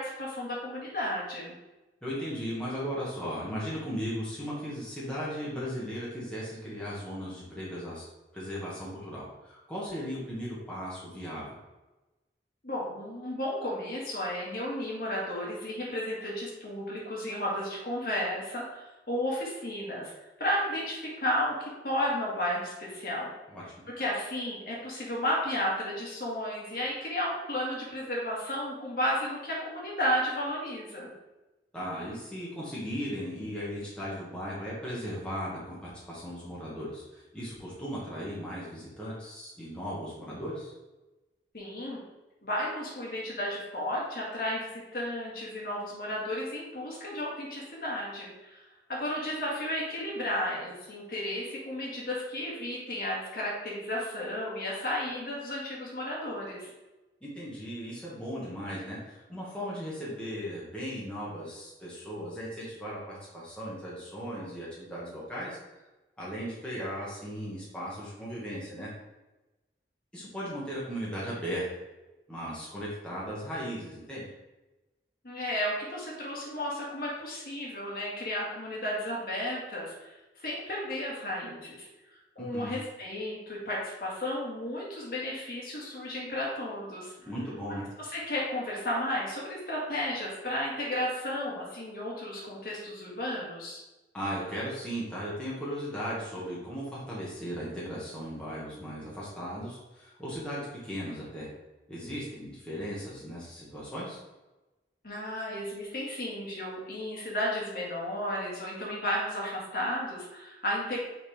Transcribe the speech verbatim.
participação da comunidade. Eu entendi, mas agora só, imagina comigo se uma quisi cidade brasileira quisesse criar zonas de prevesa preservação cultural. Qual seria o primeiro passo viável? Bom, um um bom começo é reunir moradores e representantes públicos em rodas de conversa ou oficinas, para identificar o que torna o bairro especial. Ótimo. Porque assim é possível mapear tradições e aí criar um plano de preservação com base no que a comunidade valoriza. Tá, e se conseguirem e a identidade do bairro é preservada com a participação dos moradores, isso costuma atrair mais visitantes e novos moradores? Sim, bairros com identidade forte atraem visitantes e novos moradores em busca de autenticidade. Agora, o desafio é equilibrar esse interesse com medidas que evitem a descaracterização e a saída dos antigos moradores. Entendi, isso é bom demais, né? Uma forma de receber bem novas pessoas é incentivar a participação em tradições e atividades locais, além de criar, assim, espaços de convivência, né? Isso pode manter a comunidade aberta, mas conectada às raízes, entende? É, o que você trouxe mostra como é possível, né, criar comunidades abertas sem perder as raízes. Com o Uhum, respeito e participação, muitos benefícios surgem para todos. muito bom, Mas né? você quer conversar mais sobre estratégias para a integração assim de outros contextos urbanos? Ah, eu quero sim, tá? Eu tenho curiosidade sobre como fortalecer a integração em bairros mais afastados ou cidades pequenas até. Existem diferenças nessas situações? Ah, existem sim, viu? Em cidades menores ou então em bairros afastados, a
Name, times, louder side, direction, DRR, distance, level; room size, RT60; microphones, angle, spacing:
voice 1, 0.0-1.5 12.6-20.1 20.4-23.3 24.0-31.1 41.5-42.0 42.4-48.6 48.9-56.7 75.2-81.9 82.4-87.1 88.0-93.8 105.0-111.0, left 1 dB, 55° left, -5 dB, 1.9 m, -33 dB
voice 2, 2.0-8.0 8.3-11.5 23.5-23.7 31.7-40.7 57.2-65.6 66.2-68.9 70.1-71.6 72.3-74.3 82.4-82.7 87.2-87.8 94.1-101.5 101.9-104.2, equal, 5° left, -8 dB, 1.7 m, -37 dB
5.9 x 5.3 x 3.4 m, 1.1 s
head